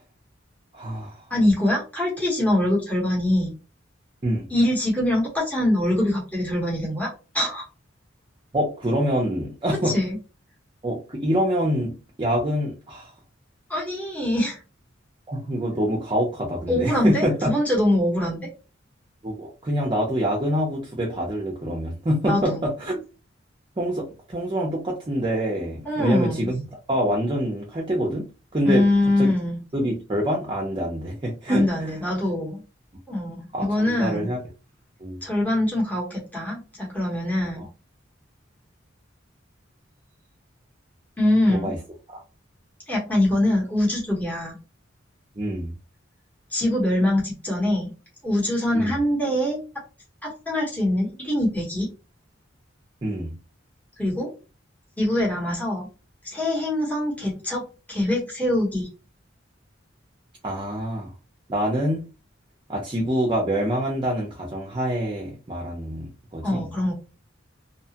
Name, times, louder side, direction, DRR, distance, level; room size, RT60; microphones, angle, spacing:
voice 1, 0.7-1.2 4.2-4.4 8.5-10.0 10.8-13.1 15.3-17.5 19.2-23.0 23.8-28.3 28.5-28.8 29.2-29.3 29.7-31.9 33.5-34.4 35.0-35.2 37.6-37.7 41.5-41.8 42.1-42.2 45.4-45.7 48.7-48.9 53.0-53.3 60.4-61.1 61.5-62.0 62.7-66.6, equal, 25° right, -1 dB, 0.6 m, -26 dB
voice 2, 1.3-3.5 4.5-7.1 7.3-7.6 9.8-10.2 13.7-14.6 16.7-18.4 22.3-22.6 25.8-26.5 28.6-29.6 31.5-32.6 33.1-34.3 35.2-37.6 41.2-41.7 42.9-44.5 46.5-47.9 48.2-49.6 50.2-51.9 54.0-54.3 55.0-55.9 56.2-57.6 57.9-58.9 66.4-66.9, left 1 dB, 10° left, -5 dB, 1.0 m, -23 dB
2.8 x 2.2 x 2.7 m, 0.32 s
head